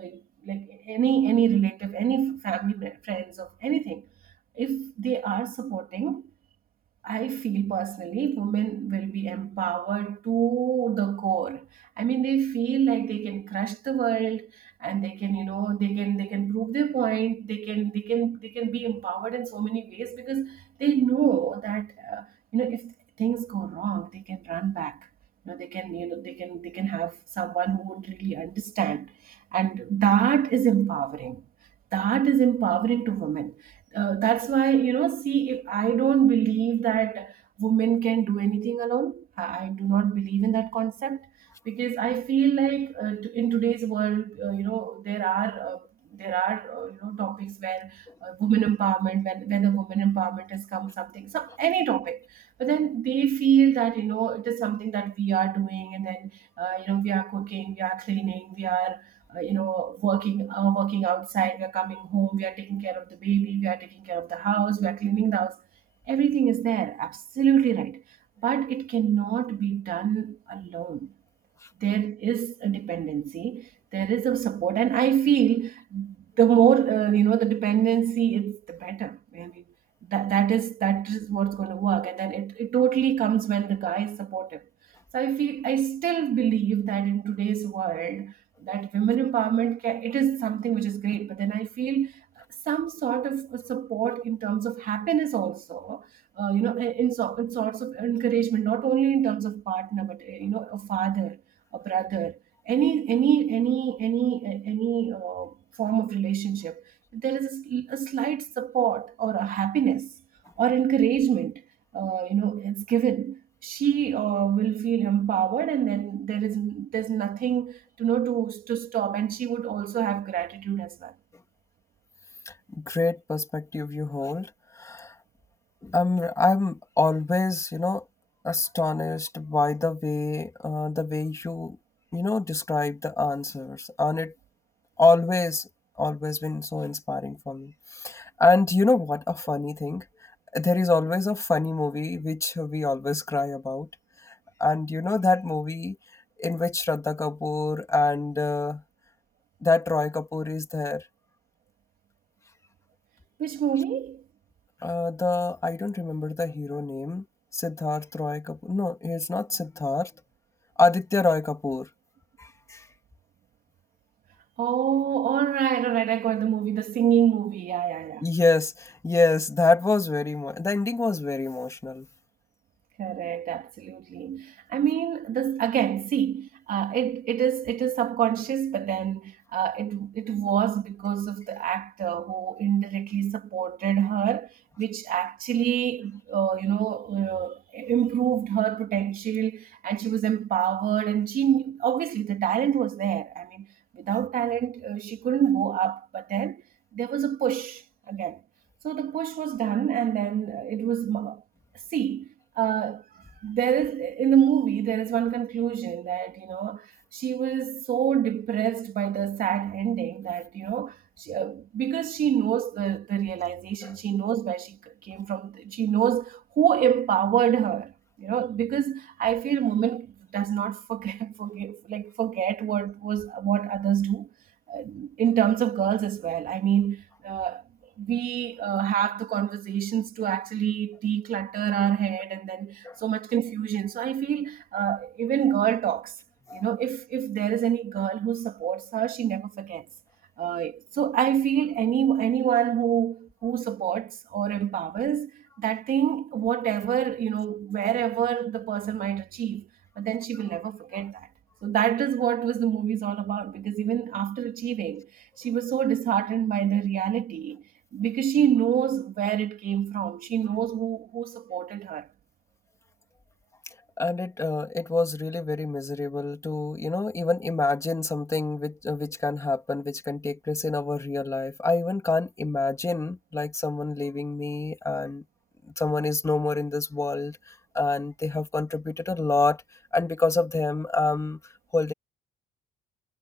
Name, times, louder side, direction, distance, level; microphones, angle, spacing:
voice 1, 0.0-4.1 4.6-6.3 7.0-22.3 22.5-25.0 25.5-31.4 31.9-41.3 41.7-45.9 46.1-65.6 66.1-68.0 68.4-71.1 71.8-79.6 80.1-84.6 85.1-88.3 88.6-96.1 96.4-101.4 101.7-102.4 102.7-106.8 107.1-110.1 110.6-111.6 111.9-121.1 153.4-154.2 164.6-168.2 173.0-184.5 184.8-193.7 193.9-196.6 196.9-198.4 198.8-201.4 201.9-202.3 202.6-217.9 218.2-224.3 224.7-227.6 228.0-236.2 236.5-239.9 240.4-249.7 250.0-251.3 251.6-255.1 255.4-257.6 257.9-262.1, right 10 dB, 55° right, 3.5 m, -26 dB
voice 2, 122.4-125.1 125.8-128.0 128.4-131.8 132.1-134.3 135.0-135.7 136.0-143.9 144.2-144.3 144.6-146.0 146.4-148.8 149.6-151.1 153.7-153.8 154.8-157.2 157.5-160.1 160.8-161.9 162.4-162.9 168.2-172.1 213.8-213.9 232.8-233.0 236.5-236.7 250.4-250.5 264.0-275.2 275.8-279.6 279.9-281.4 281.7-281.9, left 3 dB, 15° left, 3.1 m, -26 dB
cardioid pair, 110°, 17 cm